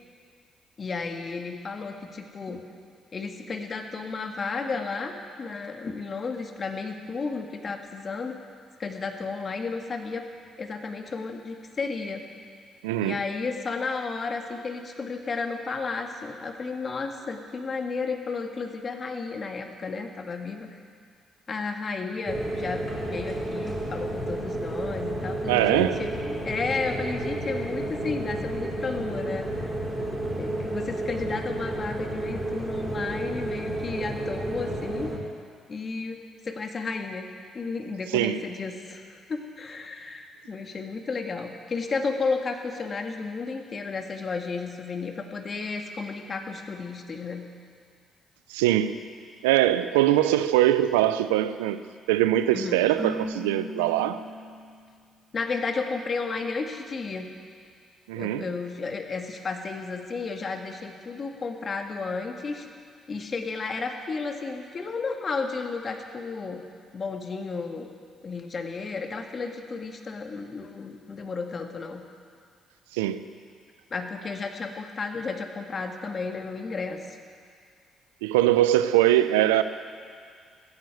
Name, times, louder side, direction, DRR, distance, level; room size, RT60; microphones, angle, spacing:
voice 1, 0.8-2.6 3.1-8.4 8.8-10.2 10.6-12.2 13.0-20.8 21.5-22.8 23.1-29.7 30.4-35.1 35.7-37.3 37.5-47.4 52.5-52.8 55.3-57.3 58.2-62.7 63.1-66.6 66.9-67.9 68.2-72.0 73.9-77.2, left 4 dB, 45° left, 4 dB, 1.9 m, -33 dB
voice 2, 12.8-13.2 25.5-26.0 38.1-38.4 48.5-49.0 49.4-51.8 52.1-54.2 58.1-58.5 72.9-73.3 78.2-79.6, right 13 dB, 90° right, 12 dB, 0.5 m, -22 dB
sound 1, 22.3-35.2, right 1 dB, 25° right, 4.7 m, -31 dB
Keyboard (musical), 53.0-55.0, equal, ahead, 3.5 m, -37 dB
14.5 x 10.5 x 9.1 m, 2.1 s
hypercardioid pair, 50°, 0 cm